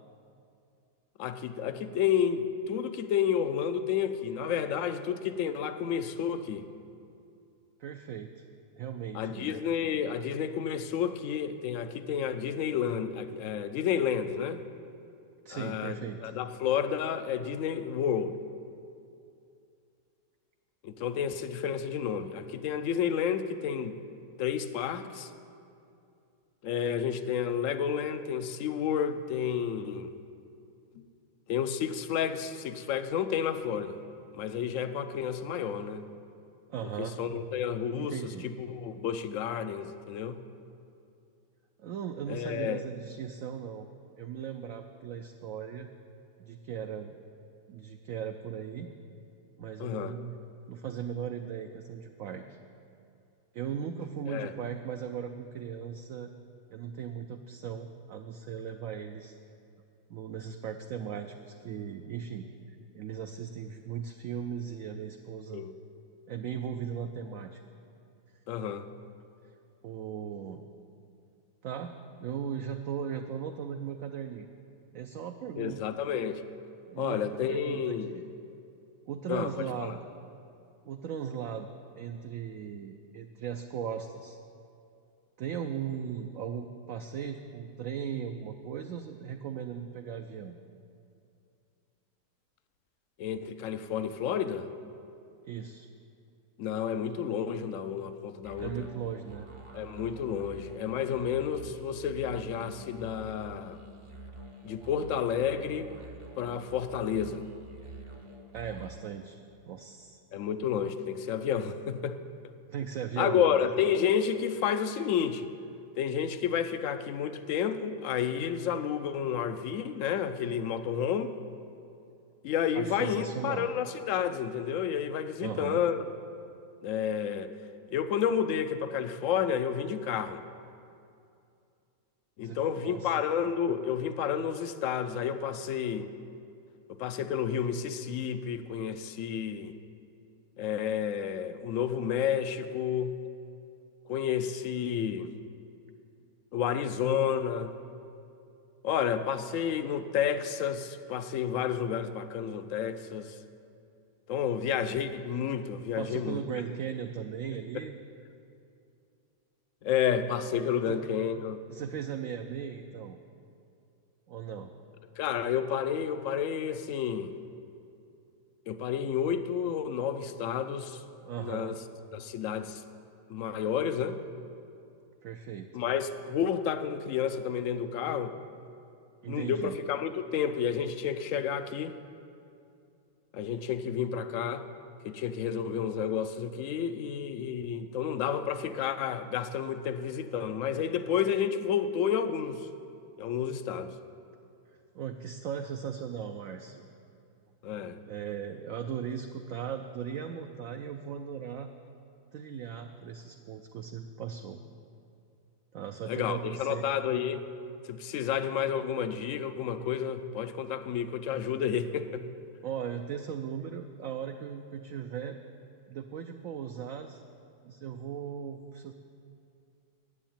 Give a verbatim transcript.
Aqui, aqui tem tudo que tem em Orlando, tem aqui. Na verdade, tudo que tem lá começou aqui. Perfeito, realmente. A Disney, a Disney começou aqui. Tem, aqui tem a Disneyland, a, a Disneyland, né? Sim, a, perfeito. A da Flórida é Disney World. Então tem essa diferença de nome. Aqui tem a Disneyland, que tem três parques. É, a gente tem a Legoland, tem o SeaWorld, tem... Tem o Six Flags. Six Flags não tem na Flórida, mas aí já é para uma criança maior, né? Uhum. Que são montanhas russas, tipo Busch Gardens, entendeu? Eu não, eu não é... sabia essa distinção, não. Eu me lembrava pela história de que era, de que era por aí, mas eu uhum. não, não fazia a menor ideia em questão de parque. Eu nunca fui muito é. de parque, mas agora com criança eu não tenho muita opção a não ser levar eles No, nesses parques temáticos que, enfim, eles assistem muitos filmes e a minha esposa é bem envolvida na temática. Aham. Uhum. O... Tá, eu já tô, já tô anotando aqui no meu caderninho. É só uma pergunta. Exatamente. Olha, tem... O translado, o translado entre, entre as costas... Tem algum, algum passeio com trem, alguma coisa, ou você recomenda pegar avião? Entre Califórnia e Flórida? Isso. Não, é muito longe uma, uma ponta da outra. É muito longe, né? É muito longe. É mais ou menos se você viajasse da, de Porto Alegre para Fortaleza. É, bastante. Nossa. É muito longe, tem que ser avião. Tem que ser avião. Agora, tem gente que faz o seguinte, tem gente que vai ficar aqui muito tempo, aí eles alugam um R V, né, aquele motorhome, e aí Acho vai indo parando nas cidades, entendeu? E aí vai visitando. Uhum. É, eu, quando eu mudei aqui para Califórnia, eu vim de carro. Então eu vim parando, eu vim parando nos estados. Aí eu passei, eu passei pelo Rio Mississippi, conheci É, o Novo México, conheci o Arizona, olha, passei no Texas, passei em vários lugares bacanas no Texas, então eu viajei muito, eu viajei Passou muito. Pelo Grand Canyon também ali? É, passei pelo Grand Canyon. Você fez a meia meia então? Ou não? Cara, eu parei, eu parei assim... Eu parei em oito ou nove estados, uhum. nas, nas cidades maiores, né? Perfeito. Mas por estar com criança também dentro do carro, Entendi. não deu para ficar muito tempo. E a gente tinha que chegar aqui, a gente tinha que vir para cá, que tinha que resolver uns negócios aqui, e, e então não dava para ficar gastando muito tempo visitando. Mas aí depois a gente voltou em alguns, em alguns estados. Oh, que história sensacional, Márcio. É. É, eu adorei escutar, adorei anotar e eu vou adorar trilhar por esses pontos que você passou. Tá, só Legal, deixa anotado aí. Se precisar de mais alguma dica, alguma coisa, pode contar comigo que eu te ajudo aí. Ó, eu tenho seu número, a hora que eu, que eu tiver, depois de pousar, eu vou.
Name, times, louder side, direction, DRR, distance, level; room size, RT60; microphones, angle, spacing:
voice 1, 1.2-6.7 9.1-14.6 15.5-16.0 16.2-18.4 20.8-24.0 24.4-25.3 26.6-30.1 31.0-31.1 31.5-34.0 34.3-36.0 37.0-40.4 42.3-42.8 49.8-50.2 54.3-54.5 65.5-65.7 68.5-68.9 75.6-76.4 77.0-78.1 79.3-79.5 79.8-80.0 93.2-94.6 96.6-98.9 99.7-103.8 104.6-105.9 106.4-107.4 110.3-112.2 113.2-115.5 116.0-121.3 122.4-126.1 126.8-127.5 127.9-130.4 132.4-136.1 137.0-139.7 140.6-143.2 144.1-145.3 146.5-147.7 148.8-153.4 154.3-156.4 159.8-161.6 165.2-167.3 168.7-171.0 171.4-171.8 172.1-172.8 173.3-174.2 175.7-178.3 179.3-182.0 183.3-184.7 185.0-192.7 193.2-193.9 197.6-198.0 206.1-207.5 207.9-212.2, left 8 dB, 65° left, 11 dB, 0.8 m, -30 dB
voice 2, 7.8-8.4 8.8-9.6 15.4-16.2 36.7-37.2 38.0-38.5 41.8-43.9 44.2-45.9 46.4-47.1 47.7-48.9 49.6-52.6 53.5-56.3 56.7-59.4 60.1-65.7 66.3-67.6 69.8-70.6 71.6-71.9 72.2-74.5 74.9-76.0 76.9-78.2 79.1-80.1 80.8-81.7 82.0-84.4 85.4-90.6 95.4-95.9 98.6-99.5 108.5-110.2 112.7-113.6 122.7-123.7 125.4-125.8 132.4-133.2 156.0-157.9 160.9-161.0 161.7-163.2 164.3-164.7 171.2-171.7 175.2-175.7 179.2-179.8 194.9-196.8 198.0-201.7 202.3-204.6 205.7-206.9 212.6-215.4 215.9-217.2 217.6-218.9, right 8 dB, 70° right, 5 dB, 0.8 m, -38 dB
sound 1, 98.4-108.9, right 2 dB, 35° right, 0.5 m, -48 dB
10.0 x 7.7 x 8.9 m, 2.5 s
omnidirectional pair, 1.8 m